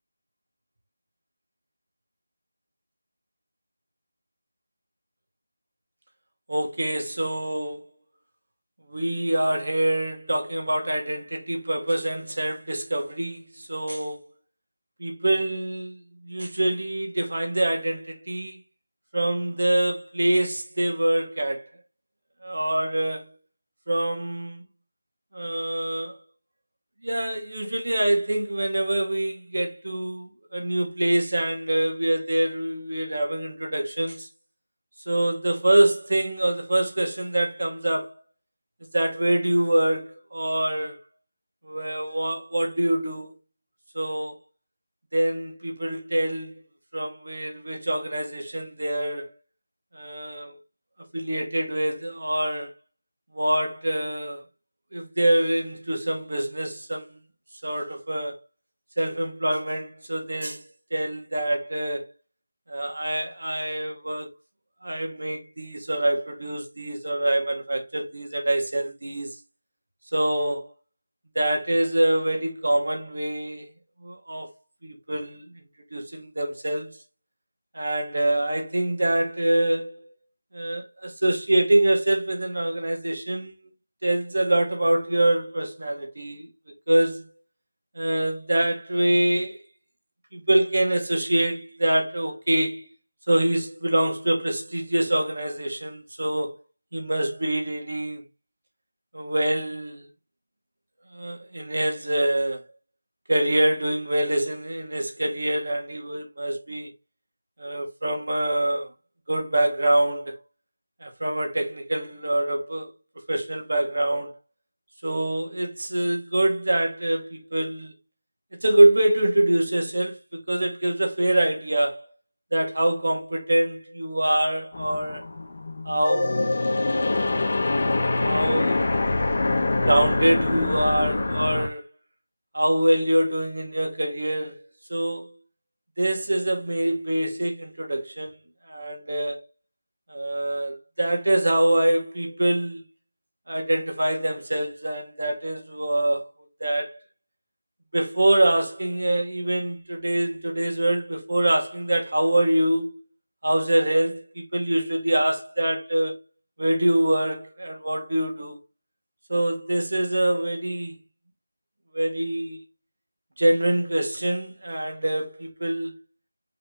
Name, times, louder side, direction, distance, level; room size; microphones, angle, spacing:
voice 1, 6.5-7.8 8.9-14.2 15.0-16.0 16.2-18.6 19.1-21.6 22.4-23.3 23.9-24.6 25.3-26.1 27.0-34.3 35.1-38.1 38.9-41.0 41.6-43.3 43.9-44.4 45.1-46.5 46.9-49.3 49.9-50.6 51.1-52.7 53.3-54.4 54.9-57.2 57.6-58.3 59.0-62.1 62.7-64.3 64.8-69.3 70.1-70.7 71.3-73.7 74.0-74.5 74.8-75.4 75.9-76.9 77.7-80.0 80.5-83.5 84.0-86.5 86.9-87.2 88.0-89.6 90.3-92.9 93.3-96.5 96.9-98.2 99.1-100.1 101.1-102.6 103.3-106.9 107.6-108.9 109.3-110.4 111.0-112.9 113.3-114.3 115.0-117.9 118.6-122.0 122.5-125.2 125.9-126.6 128.2-128.9 129.8-131.8 132.5-135.3 136.0-138.4 138.7-139.4 140.1-142.8 143.5-146.3 146.6-146.9 147.9-153.0 153.4-156.2 156.6-158.6 159.3-161.0 161.9-162.6 163.4-166.0, right 1 dB, 70° right, 2.5 m, -25 dB
sound 1, 124.7-131.7, left 2 dB, 50° left, 1.0 m, -24 dB
5.7 x 5.4 x 3.2 m
figure-of-eight pair, 170°, 0 cm